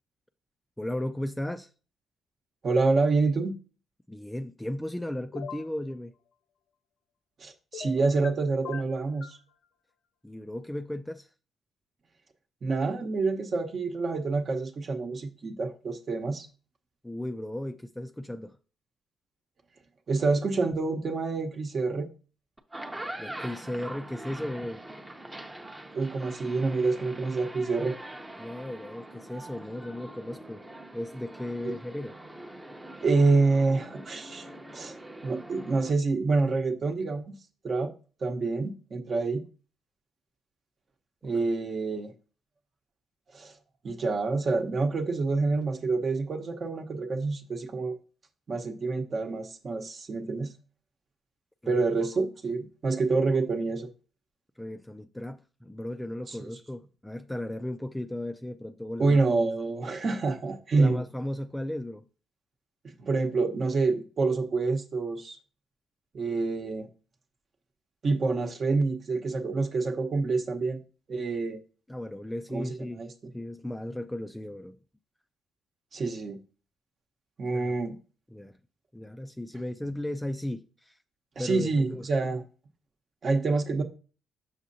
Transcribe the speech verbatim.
Hola, bro, ¿cómo estás? Hola, hola, bien, ¿y tú? Bien, tiempo sin hablar contigo, óyeme. Sí, hace rato, hace rato no hablábamos. ¿Y, bro, qué me cuentas? Nada, mira que estaba aquí relajadito en la casa escuchando musiquita, los temas. Uy, bro, ¿y qué estás escuchando? Estaba escuchando un tema de Chris R. De Chris R, ¿qué es eso, bro? Uy, como así, no miras que no conocía a Chris R. No, bro, ¿qué es eso? No, yo no lo conozco. ¿Es de qué género? Eh, no, no sé si, bueno, reggaetón, digamos, trap también entra ahí. Ok. Eh, y ya, o sea, no creo que esos dos géneros más que todo, de vez en cuando sacan una que otra cancioncita así como más sentimental, más, más, ¿sí me entiendes? Pero el Ok. resto, sí, más que todo reggaetón y eso. Reggaeton y trap. Bro, yo no lo Sí, sí, sí. conozco. A ver, tararéame un poquito a ver si de pronto o la Uy, más famosa. no. ¿La más famosa cuál es, bro? Por ejemplo, no sé, Polos Opuestos, eh, Piponas Remix, el que sacó, los que sacó con Bless también. eh, Ah, bueno, Bless ¿cómo sí, se llama sí, este? sí es más reconocido, bro. Sí, sí, sí. Ah, Mm, ya, ya, ahora sí. Si me dices Bless, ahí sí. sí, Pero sí, o sea, hay temas que no.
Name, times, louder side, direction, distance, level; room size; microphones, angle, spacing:
voice 1, 0.8-1.7 4.1-6.1 10.2-11.3 17.0-18.6 23.2-24.9 28.3-30.6 30.9-32.2 41.3-41.5 51.6-52.1 54.6-59.5 60.8-62.0 71.9-73.0 73.3-74.8 77.5-77.8 78.3-78.6 78.9-81.0 81.4-82.1, left 1 dB, 5° left, 0.3 m, -36 dB
voice 2, 2.6-3.5 7.4-9.4 12.6-16.5 20.1-22.1 25.9-28.0 31.6-31.8 33.0-34.5 34.7-35.0 35.2-37.4 37.6-37.9 38.2-39.4 41.2-42.1 43.3-43.5 43.8-48.0 48.5-50.5 51.7-53.9 59.0-61.0 63.0-65.4 66.1-66.9 68.0-70.8 71.1-71.6 72.5-73.1 75.9-76.4 77.4-78.0 81.4-82.4 83.2-83.8, right 3 dB, 45° right, 0.9 m, -27 dB
sound 1, 5.3-5.7 7.7-8.3 8.6-9.4, left 7 dB, 85° left, 0.9 m, -41 dB
Door creaks open at the end, 22.6-35.9, right 1 dB, 10° right, 0.8 m, -43 dB
6.3 x 6.2 x 2.7 m
cardioid pair, 105°, 0 cm